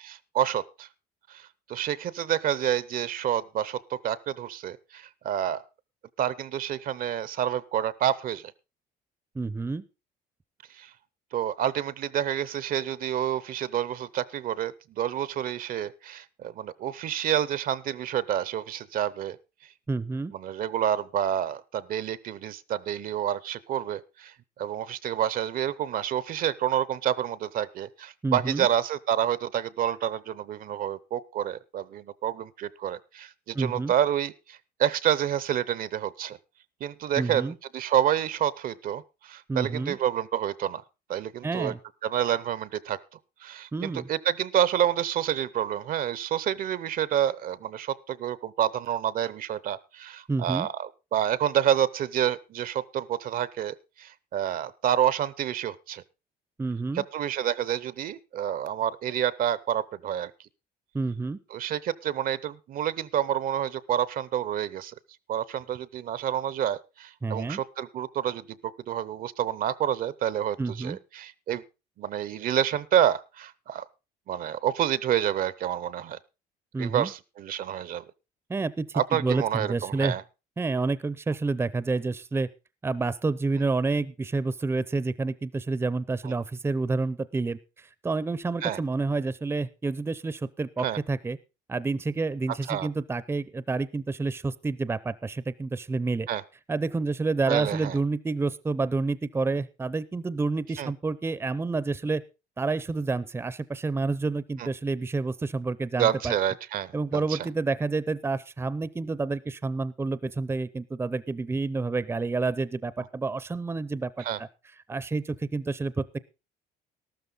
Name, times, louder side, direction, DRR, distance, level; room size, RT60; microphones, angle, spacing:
voice 1, 0.0-0.9 1.3-5.6 6.2-8.4 10.8-10.9 11.3-19.4 20.3-36.4 36.8-40.8 41.1-41.7 42.0-43.0 43.4-56.0 56.9-60.3 61.5-64.9 65.3-71.6 72.0-73.8 74.3-76.2 76.8-78.0 78.9-80.2 86.2-86.3 88.6-88.8 90.8-91.0 92.7-92.9 96.3-96.4 97.5-98.0 100.8-100.9 104.6-104.7 106.0-107.5 114.2-114.4, right 10 dB, 55° right, 19 dB, 0.7 m, -28 dB
voice 2, 9.3-9.8 19.9-20.3 28.2-28.7 33.5-33.9 37.1-37.6 39.5-40.0 41.4-41.8 43.7-44.1 50.3-50.7 56.6-57.0 60.9-61.4 67.2-67.6 70.6-71.0 76.7-77.1 78.5-80.2 80.6-82.5 82.8-91.4 91.7-96.3 96.7-102.2 102.6-106.3 106.9-114.5 114.9-116.0, right 3 dB, 15° right, 17 dB, 0.6 m, -29 dB
13.5 x 13.0 x 3.9 m, 0.29 s
cardioid pair, 110°, 17 cm